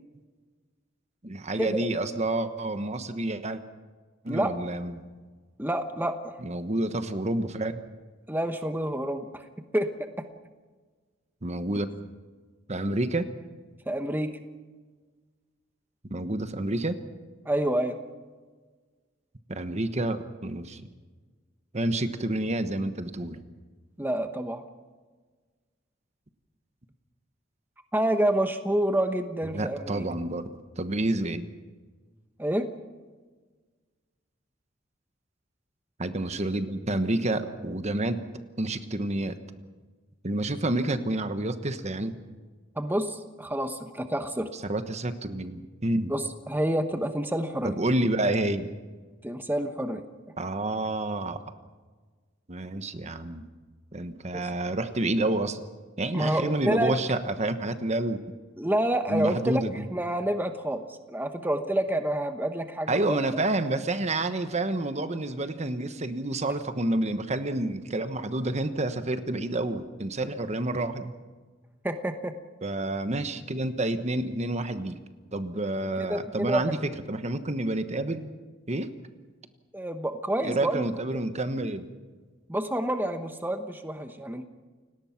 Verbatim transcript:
الحاجة دي أصلها مصري يعني، لا ولا لا لا موجودة طب في أوروبا فعلا؟ لا مش موجودة في أوروبا. موجودة في أمريكا؟ في أمريكا. موجودة في أمريكا؟ أيوه أيوه. في أمريكا مش، ما مش إلكترونيات زي ما أنت بتقول. لا طبعا. حاجة مشهورة جدا في لا أمريكا. طبعا برضه، طب إيه زي؟ إيه؟ حاجة مشهورة جدا في أمريكا وجماد ومش إلكترونيات. المشهور في أمريكا هيكون عربيات تسلا يعني. طب بس خلاص أنت كده بس خسرت. عربيات تسلا إلكترونية. أمم. بص هي تبقى تمثال طب الحرية. قول لي بقى إيه هي؟ تمثال الحرية. آه ماشي يا عم. ده أنت بس رحت بعيد أوي أصلا، يعني ما إحنا آخرنا قلت بيبقى جوه لك. الشقة، فاهم حاجات اللي هي لا لا انا قلت لك المحدودة دي. احنا هنبعد خالص، انا على فكره قلت لك انا هبعد لك حاجه ايوه ما انا خالص. فاهم، بس احنا يعني فاهم الموضوع بالنسبه لي كان لسه جديد وصعب، فكنا بنخلي الكلام محدود، لكن انت سافرت بعيد قوي، تمثال الحريه مره واحده. فماشي كده، انت اتنين اتنين واحد ليك. طب كده آه، طب اتنين انا عندي واحد. فكره، طب احنا ممكن نبقى نتقابل. ايه؟ آه، ب- ايه كويس رايك بقول لو لك. نتقابل ونكمل؟ بص عموما يعني مستواك مش وحش يعني.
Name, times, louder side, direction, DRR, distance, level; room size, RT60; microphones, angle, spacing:
voice 1, 1.2-3.6 4.2-5.1 6.4-7.8 11.4-11.9 12.7-13.3 16.0-17.0 19.5-20.9 21.7-23.4 29.5-31.5 36.0-38.2 38.6-39.4 40.2-42.2 44.5-46.1 47.6-48.7 50.4-51.4 52.5-53.5 53.9-55.6 56.0-58.2 59.1-59.8 62.9-71.1 72.6-75.0 75.3-78.3 78.7-78.9 80.4-81.9, right 2 dB, 35° right, 10 dB, 1.2 m, -29 dB
voice 2, 5.6-6.4 8.3-9.4 9.7-9.9 10.2-10.3 13.9-14.4 17.5-18.0 24.0-24.6 27.9-30.0 32.4-32.7 42.8-44.5 46.1-47.8 49.2-50.0 54.3-54.5 56.1-56.9 58.6-63.2 71.8-72.3 76.1-76.9 79.7-80.8 81.1-81.2 82.5-84.5, right 1 dB, 10° right, 7 dB, 1.0 m, -28 dB
29.5 x 18.0 x 5.9 m, 1.4 s
head